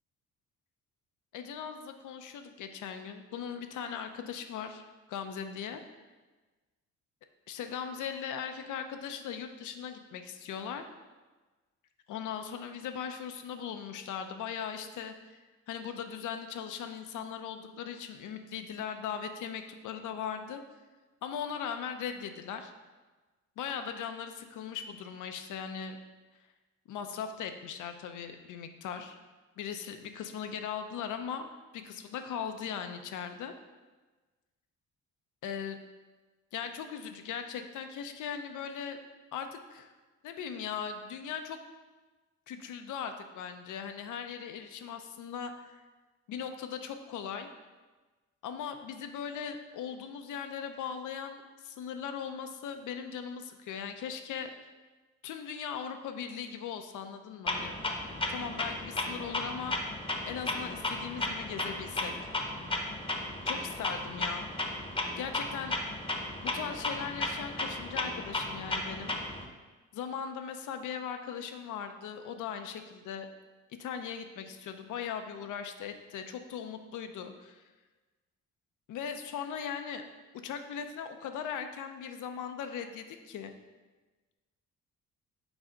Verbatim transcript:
Ece Naz'la konuşuyorduk geçen gün. Bunun bir tane arkadaşı var, Gamze diye. İşte Gamze ile erkek arkadaşı da yurt dışına gitmek istiyorlar. Ondan sonra vize başvurusunda bulunmuşlardı. Bayağı işte hani burada düzenli çalışan insanlar oldukları için ümitliydiler. Davetiye mektupları da vardı. Ama ona rağmen reddediler. Bayağı da canları sıkılmış bu duruma işte yani masraf da etmişler tabii bir miktar. Birisi bir kısmını geri aldılar ama bir kısmı da kaldı yani içeride. Ee, Yani çok üzücü gerçekten. Keşke yani böyle artık ne bileyim ya dünya çok küçüldü artık bence. Hani her yere erişim aslında bir noktada çok kolay. Ama bizi böyle olduğumuz yerlere bağlayan sınırlar olması benim canımı sıkıyor. Yani keşke tüm dünya Avrupa Birliği gibi olsa anladın mı? Hani tamam belki bir sınır olur ama en azından istediğimiz gibi gezebilsek. Çok isterdim ya. Gerçekten bu tarz şeyler yaşayan kaçıncı arkadaşım yani benim. Zamanında mesela bir ev arkadaşım vardı. O da aynı şekilde İtalya'ya gitmek istiyordu. Bayağı bir uğraştı etti. Çok da umutluydu. Ve sonra yani uçak biletine o kadar erken bir zamanda red yedik ki.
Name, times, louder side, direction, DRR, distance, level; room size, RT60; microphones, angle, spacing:
voice 1, 1.3-5.8 7.5-10.9 12.1-15.4 15.7-20.6 21.2-22.7 23.6-26.0 26.9-29.1 29.6-33.5 35.4-35.8 36.5-39.0 39.3-39.9 40.2-41.6 42.5-45.8 46.3-47.5 48.4-54.5 55.2-57.7 58.3-59.8 60.3-62.2 63.4-64.5 65.2-65.8 66.4-69.2 69.9-73.3 73.7-77.6 78.9-80.0 80.3-83.5, left 7 dB, 80° left, 7 dB, 0.7 m, -39 dB
Clock, 57.5-69.5, left 2 dB, 15° left, 0.9 m, -35 dB
6.2 x 4.2 x 5.0 m, 1.3 s
cardioid pair, 90°, 30 cm